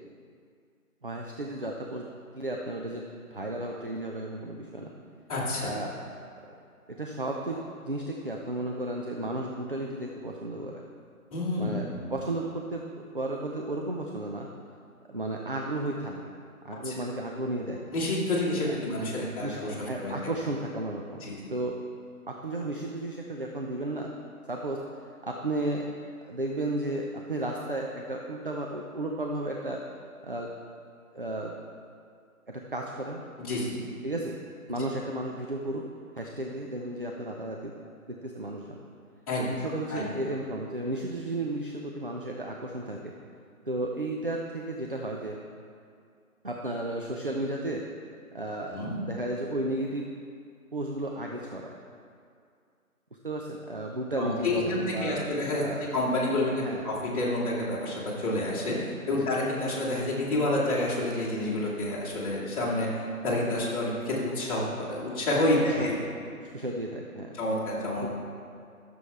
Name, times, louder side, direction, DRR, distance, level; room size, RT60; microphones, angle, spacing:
voice 1, 1.0-2.1 2.3-4.9 5.6-6.3 6.9-7.6 7.9-10.8 11.6-14.5 15.1-16.3 16.6-17.8 19.2-21.2 21.5-21.7 22.3-24.1 24.5-24.8 25.2-25.9 26.3-29.8 30.2-30.5 31.1-31.5 32.7-33.3 34.0-34.4 34.7-35.8 36.2-37.7 38.1-38.8 39.4-43.1 43.7-45.4 46.4-47.8 48.3-48.8 49.0-50.1 50.7-51.7 53.2-55.9 56.4-56.8 59.2-59.3 65.6-65.9 66.4-67.3 68.0-68.1, right 1 dB, 40° right, 0 dB, 0.5 m, -33 dB
voice 2, 5.3-5.8 11.3-12.1 16.8-16.9 17.9-20.1 21.2-21.4 33.4-33.8 39.3-39.5 39.9-40.0 48.7-49.0 54.2-55.6 55.9-62.9 63.2-65.9 67.3-68.1, left 1 dB, 25° left, -9 dB, 2.2 m, -29 dB
13.0 x 6.9 x 3.3 m, 2.3 s
figure-of-eight pair, 155°, 44 cm